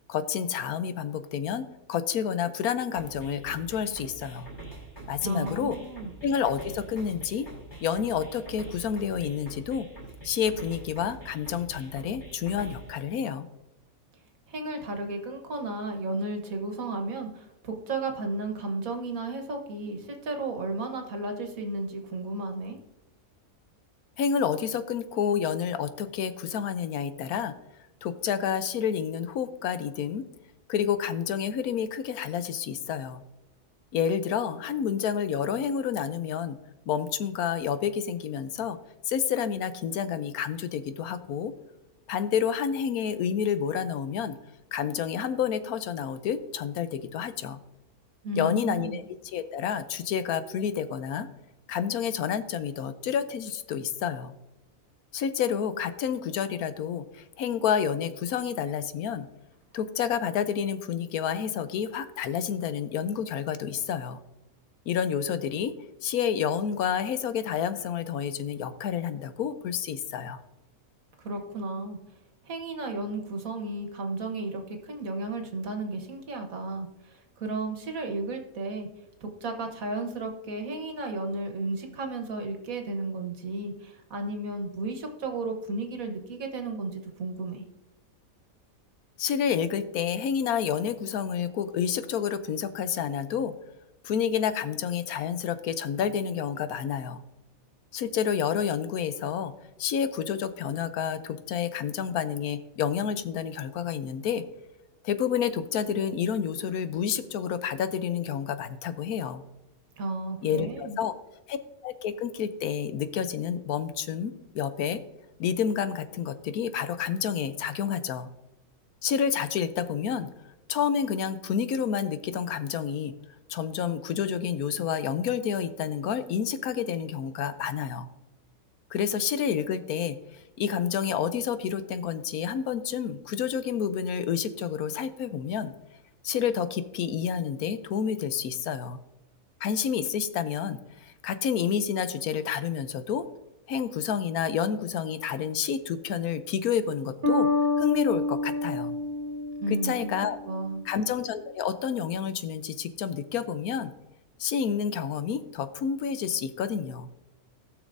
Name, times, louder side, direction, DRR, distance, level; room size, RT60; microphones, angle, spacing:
voice 1, 0.1-4.5 5.1-5.7 6.2-7.5 7.8-9.9 10.2-13.5 24.2-27.5 28.0-30.2 30.7-33.2 33.9-36.6 36.9-38.8 39.1-41.5 42.1-44.4 44.7-47.6 48.3-49.0 49.3-51.3 51.7-54.3 55.1-59.3 59.7-64.2 64.9-65.7 66.0-70.4 89.2-93.5 94.0-97.2 97.9-99.5 99.8-104.4 105.0-109.4 110.4-111.1 111.5-111.6 111.8-115.0 115.4-118.3 119.0-120.3 120.7-123.1 123.5-128.1 128.9-130.2 130.6-135.7 136.2-139.0 139.6-143.3 143.7-147.5 147.8-148.9 149.7-150.4 150.9-153.9 154.4-157.1, left 8 dB, 85° left, 11 dB, 1.2 m, -29 dB
sound 1, 3.0-13.0, right 2 dB, 15° left, 3.0 m, -45 dB
voice 2, 5.2-6.1 14.5-22.8 48.2-49.0 71.2-72.0 72.4-78.9 79.2-87.7 110.0-111.0 149.6-150.1 150.5-150.8, right 2 dB, 70° right, 4 dB, 1.7 m, -33 dB
Bass guitar, 147.2-150.8, left 3 dB, 40° right, 1.1 m, -28 dB
18.0 x 6.2 x 2.6 m, 0.96 s
omnidirectional pair, 1.5 m